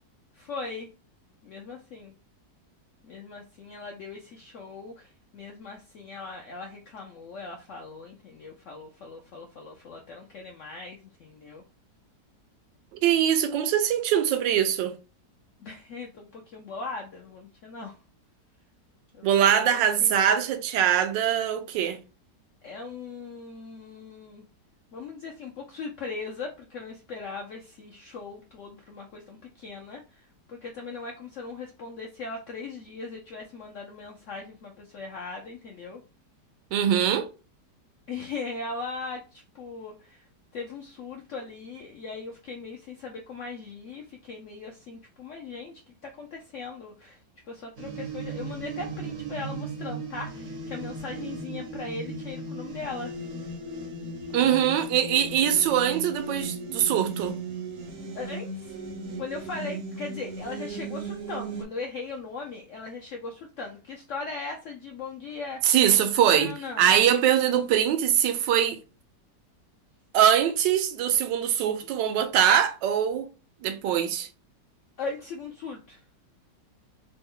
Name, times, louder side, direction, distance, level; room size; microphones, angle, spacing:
voice 1, 0.3-0.9 1.4-2.1 3.0-11.6 15.6-17.9 19.1-20.2 22.6-24.4 24.9-36.0 38.1-40.3 40.5-47.2 47.5-53.1 54.2-54.6 58.1-58.8 59.2-65.6 66.2-66.8 75.0-76.0, left 4 dB, 75° left, 0.7 m, -39 dB
voice 2, 13.0-14.9 19.2-22.0 36.7-37.3 54.3-57.4 65.6-68.8 70.1-73.3 73.6-74.3, right 9 dB, 85° right, 1.3 m, -22 dB
sound 1, 47.8-61.6, right 3 dB, 60° right, 0.9 m, -37 dB
3.2 x 2.1 x 3.6 m
omnidirectional pair, 1.9 m